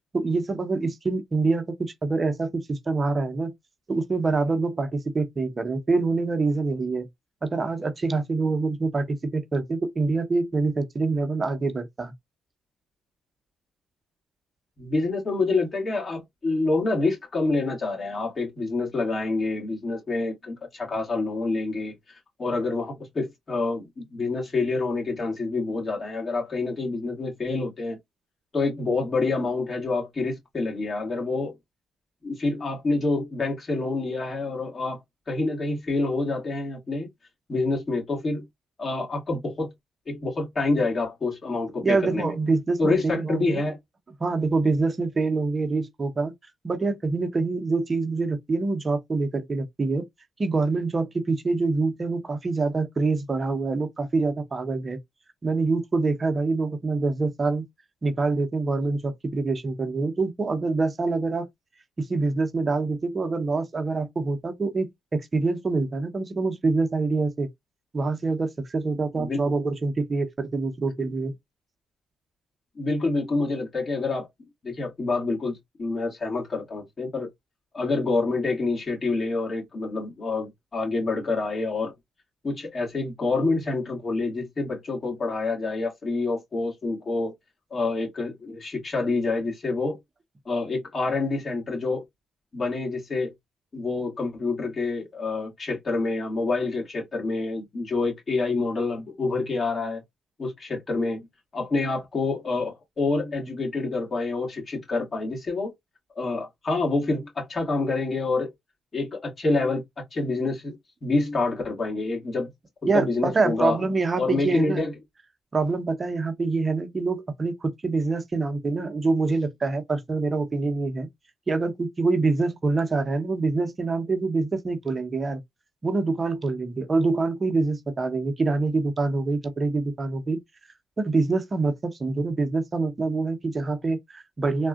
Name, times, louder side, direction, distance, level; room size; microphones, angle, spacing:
voice 1, 0.1-3.5 3.9-7.1 7.4-12.1 41.8-43.6 44.2-46.3 46.6-50.0 50.4-55.0 55.4-57.6 58.0-61.5 62.0-67.5 67.9-71.3 112.9-114.8 115.5-121.1 121.5-125.4 125.8-130.4 131.0-134.7, right 3 dB, 35° right, 0.8 m, -25 dB
voice 2, 14.8-28.0 28.5-31.5 32.2-35.0 35.3-37.1 37.5-38.5 38.8-39.7 40.1-42.3 42.8-43.8 69.1-69.4 72.8-74.3 74.6-77.3 77.7-81.9 82.4-87.3 87.7-90.0 90.5-92.0 92.5-93.3 93.7-100.0 100.4-101.2 101.5-105.7 106.2-108.5 108.9-112.5 112.8-113.8 114.2-114.9, left 3 dB, 40° left, 1.9 m, -27 dB
3.5 x 2.4 x 2.3 m
supercardioid pair, 70°, 0 cm